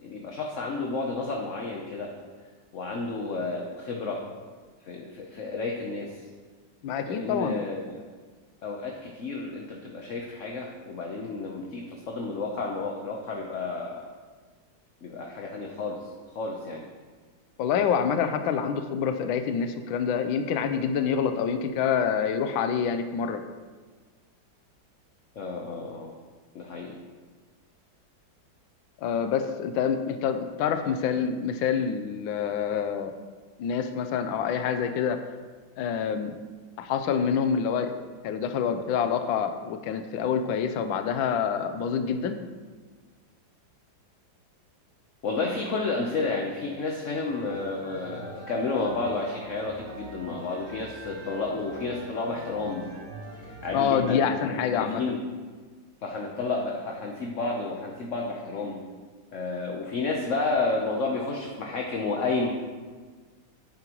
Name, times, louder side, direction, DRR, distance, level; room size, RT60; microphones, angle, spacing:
voice 1, 0.0-2.1 2.7-4.2 4.8-6.1 7.1-8.0 8.6-14.0 15.0-16.0 16.3-16.8 25.4-26.1 26.5-27.0 45.2-52.9 53.4-55.2 56.0-58.8 59.3-62.5, left 3 dB, 50° left, 0 dB, 1.0 m, -31 dB
voice 2, 6.8-7.6 17.6-23.4 29.0-33.2 33.6-35.2 35.8-36.4 36.8-38.0 38.2-42.4 53.7-55.2, left 7 dB, 80° left, 8 dB, 1.4 m, -27 dB
sound 1, 47.2-54.0, right 2 dB, 40° right, 2.7 m, -44 dB
12.0 x 9.8 x 3.0 m, 1.5 s
omnidirectional pair, 2.2 m